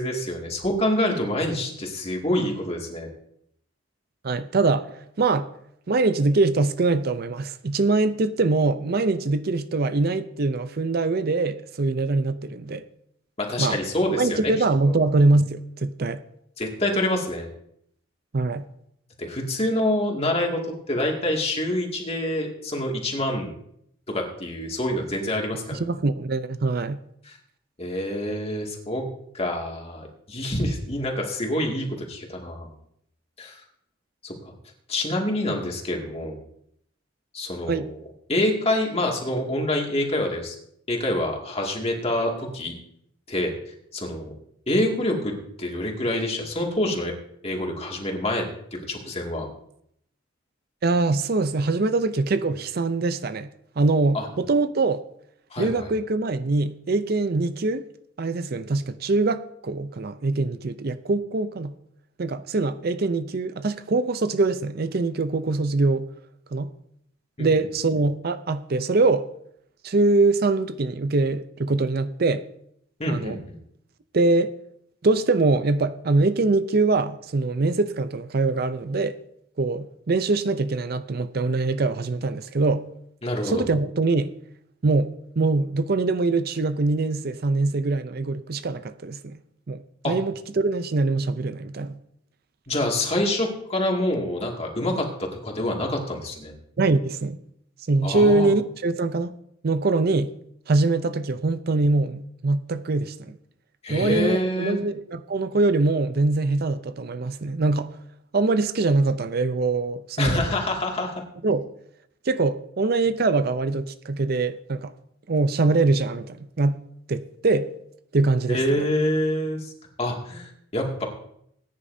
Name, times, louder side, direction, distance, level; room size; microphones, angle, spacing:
voice 1, 0.0-3.1 13.4-14.5 14.9-15.0 16.6-17.5 19.2-20.6 20.9-23.5 24.1-25.8 27.3-27.4 27.8-29.1 29.3-32.7 33.4-33.6 34.2-34.5 34.9-36.4 37.3-37.9 38.3-40.5 40.9-42.7 43.3-43.5 43.9-44.3 44.7-45.3 45.6-47.1 47.4-48.5 48.7-49.5 54.1-54.3 55.5-55.9 67.4-67.5 73.0-73.6 83.2-83.6 90.0-90.1 92.7-96.5 98.0-98.5 103.8-104.8 110.2-111.1 118.5-119.7 120.0-121.0, left 1 dB, 30° left, 2.2 m, -26 dB
voice 2, 4.2-4.9 5.2-5.5 5.9-12.9 13.6-13.8 14.2-16.2 18.3-18.7 25.7-27.0 37.7-37.9 50.8-53.5 53.8-55.0 55.6-57.8 58.2-61.8 62.2-66.1 66.5-66.7 67.4-69.3 69.8-72.5 73.1-73.4 74.1-74.5 75.0-79.2 79.6-82.9 83.4-84.3 84.8-89.4 89.7-91.9 96.8-97.4 97.9-99.3 99.6-100.3 100.7-103.4 103.9-107.9 108.3-110.5 111.4-111.7 112.3-114.9 115.3-116.8 117.1-117.7 118.1-118.9, right 3 dB, 50° right, 0.5 m, -23 dB
19.5 x 9.9 x 2.7 m
head